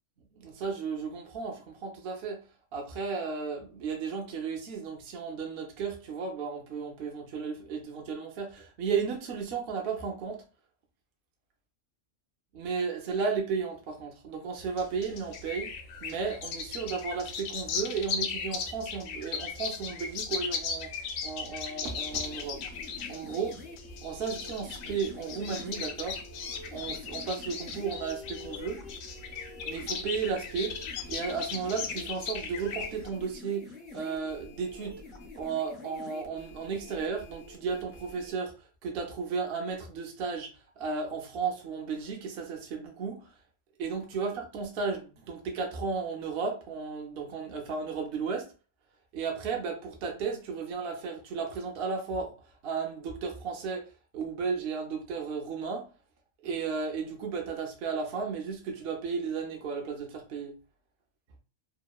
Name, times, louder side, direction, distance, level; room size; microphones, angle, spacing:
voice 1, 0.3-2.4 2.7-10.4 12.5-15.7 16.0-22.6 23.1-23.5 24.0-26.2 26.7-28.8 29.6-30.8 31.1-35.0 35.3-43.3 43.8-48.5 49.1-55.9 56.4-60.6, right 5 dB, 60° right, 0.7 m, -34 dB
sound 1, 14.6-33.1, left 6 dB, 85° left, 1.0 m, -37 dB
sound 2, 21.7-38.3, left 2 dB, 50° left, 0.7 m, -47 dB
2.9 x 2.2 x 2.3 m
omnidirectional pair, 1.3 m